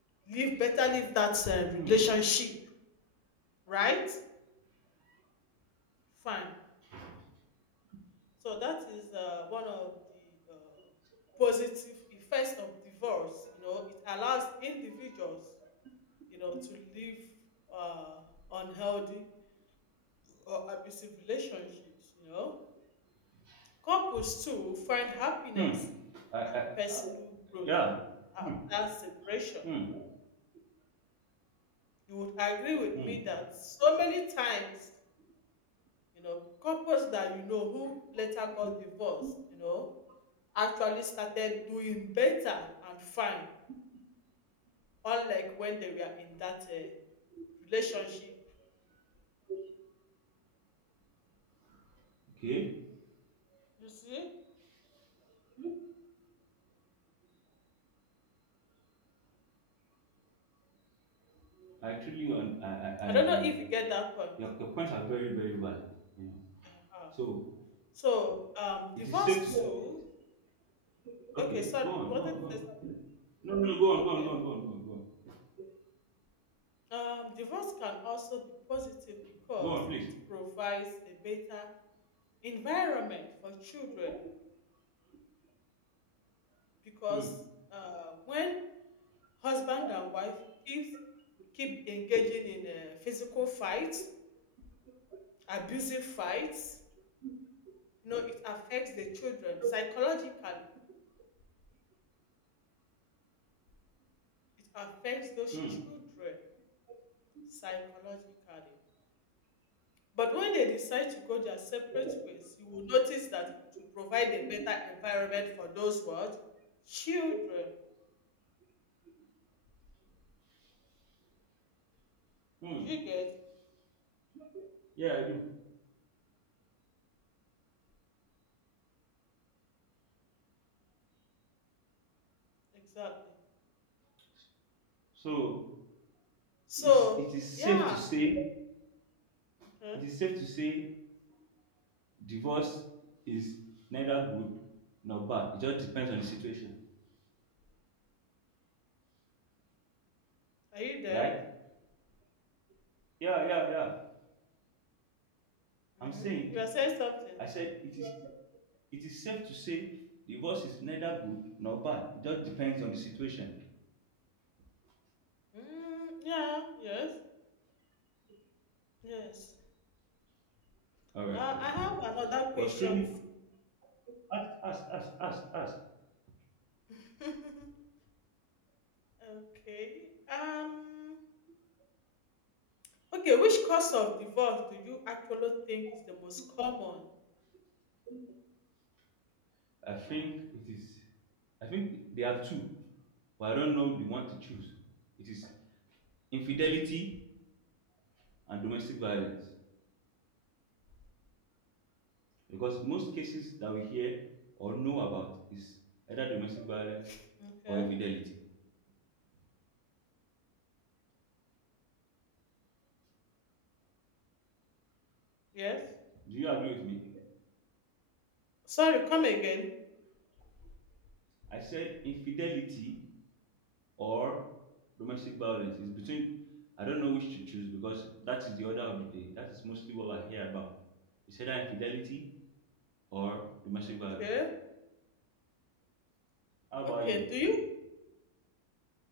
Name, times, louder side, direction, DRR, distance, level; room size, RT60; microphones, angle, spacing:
voice 1, 0.3-2.5 3.7-4.2 6.2-6.5 8.4-9.9 10.5-10.7 11.4-11.9 12.3-13.3 13.6-15.4 16.3-17.2 17.7-18.2 18.5-19.2 20.5-21.7 22.2-22.5 23.8-25.7 26.8-27.7 28.3-28.9 29.3-29.7 32.1-34.7 36.2-36.4 36.6-39.2 39.6-39.8 40.5-43.4 45.0-46.9 47.6-48.3 53.8-54.2 63.1-64.3 66.7-67.1 68.0-69.3 69.6-69.9 71.4-72.6 76.9-78.4 78.7-79.1 79.5-79.8 80.3-81.7 82.4-84.1 87.0-87.3 87.7-88.6 89.4-90.3 90.7-90.8 91.5-94.0 95.5-96.7 98.0-100.6 104.7-105.6 105.9-106.3 107.5-108.2 108.5-108.6 110.2-112.0 112.6-113.4 114.0-116.3 116.9-117.6 122.8-123.3 133.0-133.1 136.7-137.2 137.6-138.0 139.8-140.0 150.7-151.3 156.0-156.3 156.5-157.4 165.5-167.1 169.0-169.5 171.3-173.0 176.9-177.7 179.2-179.4 179.7-181.2 183.2-187.0 207.4-207.9 215.5-215.8 218.7-219.7 233.8-234.5 237.1-237.6, left 5 dB, 85° left, 6 dB, 1.1 m, -33 dB
voice 2, 6.9-7.2 13.6-13.7 14.9-15.2 23.5-23.7 25.6-25.9 26.1-27.1 27.7-28.1 28.4-28.6 29.3-29.4 29.6-30.0 32.9-33.2 38.6-38.7 39.2-39.3 47.3-47.4 49.5-49.6 51.7-51.8 52.4-52.7 55.6-55.7 61.6-63.5 64.4-65.9 66.2-66.4 66.6-66.8 67.1-67.4 69.0-69.7 71.0-72.5 72.8-73.0 73.4-75.4 79.6-80.1 83.9-84.3 87.1-87.3 89.7-89.9 97.2-97.3 99.6-99.7 105.5-105.8 111.9-112.1 114.4-114.5 117.3-117.4 122.6-122.9 124.5-124.6 125.0-125.4 134.4-134.5 135.2-135.6 136.8-137.0 137.3-138.4 139.9-140.8 142.2-142.8 143.3-143.5 143.9-144.5 145.0-146.7 151.1-151.3 153.2-154.0 156.0-156.6 157.4-158.3 158.9-159.9 160.3-163.5 171.1-171.7 172.5-173.1 174.3-175.7 186.3-186.4 188.1-188.2 189.8-191.0 191.6-192.6 193.4-194.7 195.2-195.5 196.3-197.1 198.5-199.3 202.5-204.2 204.6-205.8 206.1-207.1 207.7-208.4 216.3-217.1 221.5-223.0 224.0-224.4 225.0-226.3 226.8-230.7 231.3-232.2 233.1-234.3 236.7-237.2, right 4 dB, 65° right, 1 dB, 0.6 m, -35 dB
4.0 x 3.1 x 3.3 m, 0.90 s
omnidirectional pair, 1.6 m